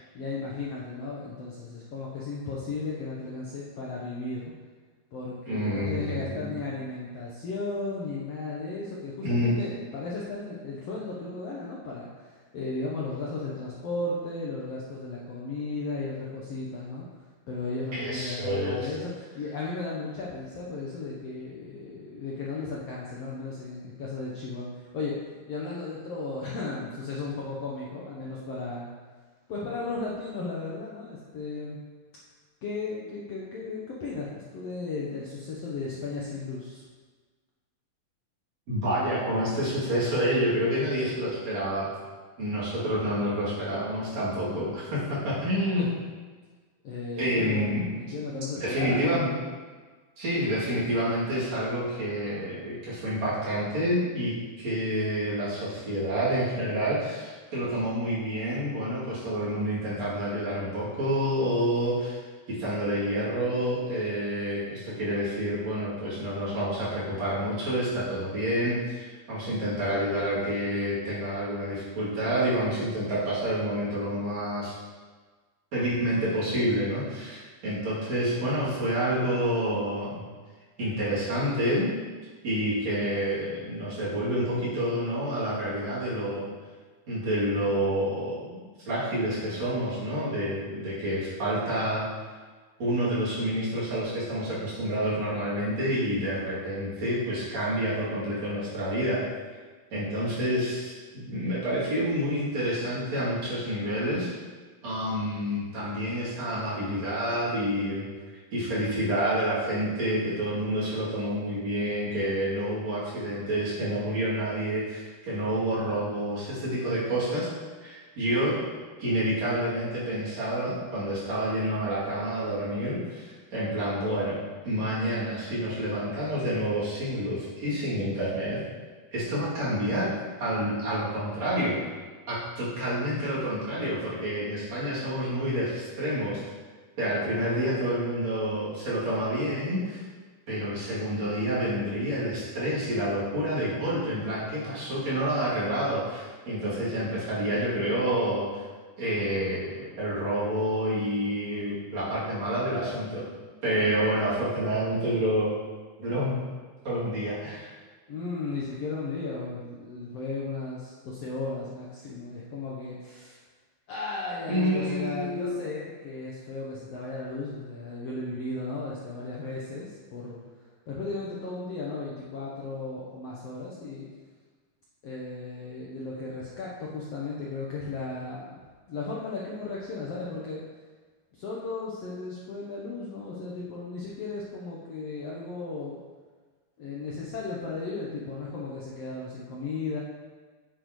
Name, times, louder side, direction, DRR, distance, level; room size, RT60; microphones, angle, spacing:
voice 1, 0.1-4.5 5.1-17.1 17.5-25.2 25.5-28.9 29.5-31.8 32.6-36.8 46.8-49.4 137.3-137.9 158.1-163.4 163.9-170.4 170.9-174.1 175.0-178.6 178.9-180.6 181.3-186.0 186.8-190.0, left 3 dB, 90° left, -5 dB, 1.4 m, -35 dB
voice 2, 5.5-6.6 9.2-9.5 17.9-18.9 38.7-41.9 42.4-45.9 47.2-47.8 48.5-49.3 50.2-62.2 62.5-74.8 75.7-80.2 80.8-81.9 82.4-86.5 87.1-92.1 92.8-99.2 99.9-104.4 104.8-108.0 108.5-117.5 117.8-118.6 119.0-124.4 124.7-128.6 129.1-130.1 130.4-131.8 132.3-136.4 137.0-140.0 140.5-148.6 149.0-153.3 153.6-155.6 156.0-156.3 156.9-157.7 164.5-165.6, equal, 45° right, -9 dB, 3.9 m, -28 dB
10.0 x 8.7 x 3.2 m, 1.4 s
omnidirectional pair, 4.4 m